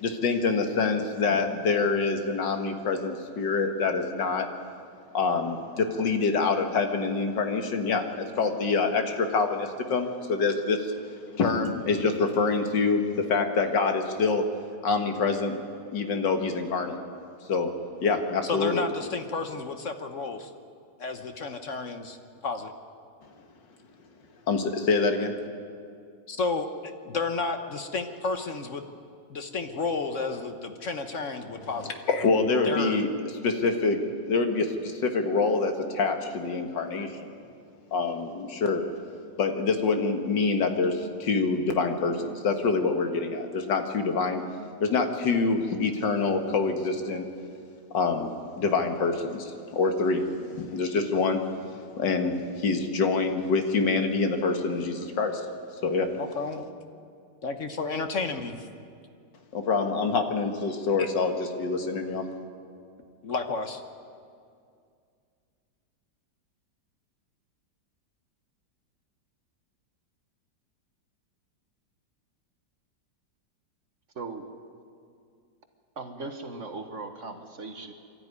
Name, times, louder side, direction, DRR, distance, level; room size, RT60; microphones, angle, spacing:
voice 1, 0.0-4.5 5.1-10.9 11.4-13.0 13.3-14.4 14.8-15.6 15.9-17.0 17.5-17.7 18.0-18.8 24.5-25.3 32.1-33.1 33.4-34.0 34.3-37.2 37.9-38.8 39.4-44.4 44.8-47.3 47.9-48.3 48.6-50.2 50.5-51.4 52.0-55.4 55.8-56.1 59.5-62.2, left 4 dB, 80° left, 5 dB, 2.2 m, -26 dB
voice 2, 18.5-20.5 21.0-22.2 22.4-22.7 26.3-26.7 27.1-28.8 29.3-32.0 32.6-33.0 56.1-56.7 57.4-58.6 63.2-63.8, left 4 dB, 50° left, 7 dB, 1.3 m, -31 dB
voice 3, 74.1-74.5 76.0-77.9, right 3 dB, 45° right, 6 dB, 1.5 m, -38 dB
23.5 x 13.0 x 9.6 m, 2.3 s
omnidirectional pair, 1.9 m